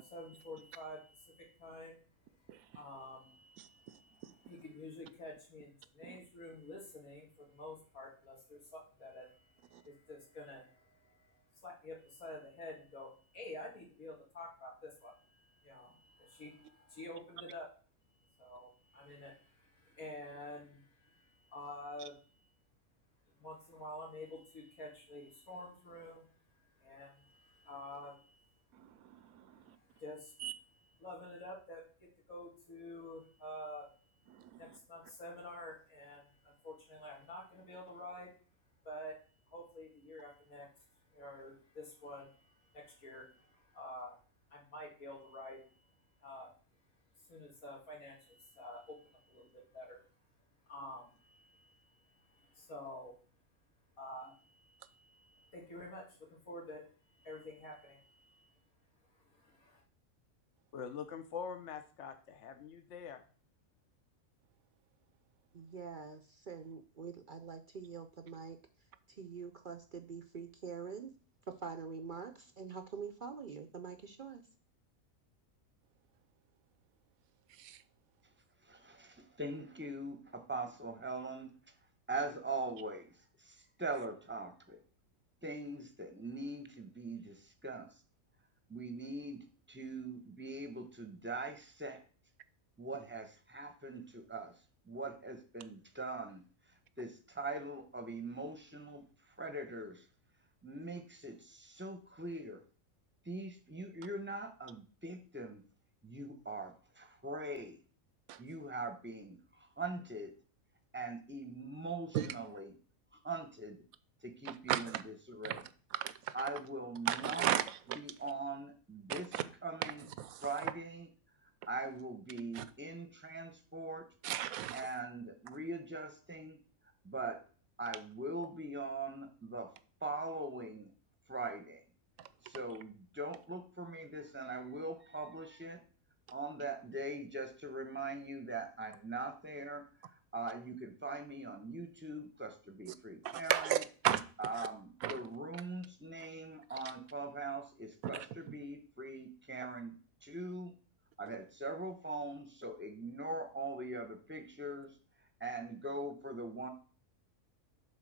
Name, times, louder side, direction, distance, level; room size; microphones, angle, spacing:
voice 1, 0.0-2.0 2.7-11.3 11.6-17.7 18.4-22.2 23.4-26.2 26.6-28.4 29.9-31.8 32.3-33.9 34.6-38.3 38.8-39.2 39.5-40.7 41.1-44.2 44.5-45.9 46.2-46.5 47.3-50.0 50.7-53.1 54.0-58.5 59.2-59.8, left 1 dB, 80° left, 2.9 m, -50 dB
voice 2, 60.7-63.2, left 7 dB, 60° left, 1.0 m, -44 dB
voice 3, 65.5-68.6 69.1-71.1 71.5-74.4, right 6 dB, 50° right, 0.6 m, -45 dB
voice 4, 78.6-81.5 82.1-83.1 83.4-84.8 85.4-87.9 88.7-89.4 89.7-92.0 92.8-94.5 94.8-96.4 97.0-99.0 99.4-100.0 100.6-102.6 103.2-105.6 106.0-107.8 108.4-110.3 110.9-112.7 113.1-113.8 114.2-115.6 116.3-117.5 117.9-119.3 119.6-120.1 120.4-121.1 121.4-124.0 124.7-126.6 127.0-127.4 127.8-129.7 130.0-130.9 131.3-131.8 132.4-135.8 136.3-143.8 144.4-150.7 151.2-154.9 155.4-156.7, right 2 dB, 10° right, 0.7 m, -42 dB
voice 5, 114.4-115.0 116.0-116.3 117.1-118.0 119.1-119.4 119.8-119.9 120.2-120.5 122.5-122.6 124.2-124.8 142.9-143.0 143.2-144.2 144.6-144.7 145.0-145.1 148.1-148.3, right 11 dB, 80° right, 1.1 m, -34 dB
7.4 x 3.9 x 6.4 m
omnidirectional pair, 1.5 m